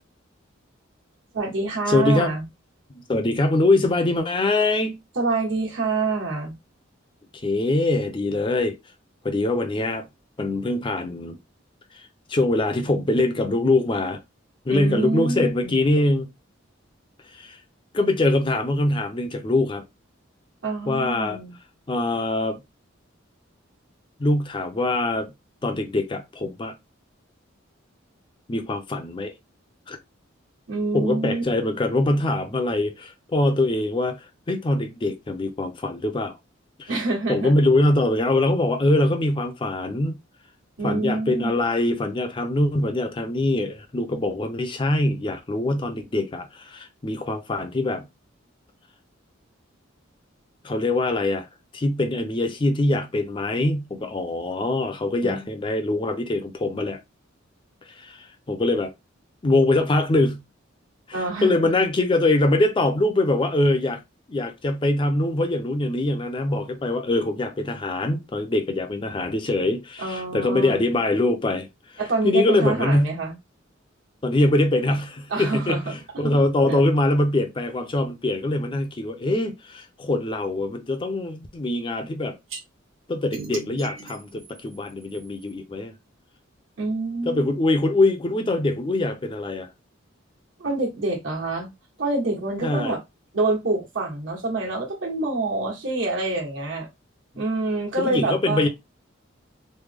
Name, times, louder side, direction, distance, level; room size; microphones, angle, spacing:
voice 1, 1.3-2.5 5.1-6.6 14.7-15.7 20.6-21.5 30.7-31.4 36.9-37.5 40.8-41.5 55.2-55.5 61.1-61.8 70.0-70.7 72.0-73.3 75.3-76.4 76.6-76.8 86.8-87.5 90.6-91.7 92.0-93.0 93.3-96.9 97.3-98.7, right 3 dB, 70° right, 1.4 m, -26 dB
voice 2, 1.9-2.3 2.9-5.0 7.4-8.8 9.2-10.1 10.4-11.4 11.9-14.2 14.7-16.3 17.3-17.6 17.9-19.8 20.9-21.4 21.9-22.6 24.2-25.3 25.6-26.8 28.5-29.3 29.9-30.0 30.9-36.4 36.8-36.9 37.3-40.2 40.8-48.1 50.6-51.5 51.7-57.0 57.9-58.9 59.4-60.4 61.1-64.0 64.3-73.1 74.2-82.4 83.1-85.9 87.3-89.7 92.6-93.0 98.0-98.7, left 2 dB, 25° left, 0.4 m, -23 dB
sound 1, 82.5-82.6 83.3-85.5, right 4 dB, 90° right, 0.9 m, -39 dB
3.2 x 2.1 x 3.3 m
head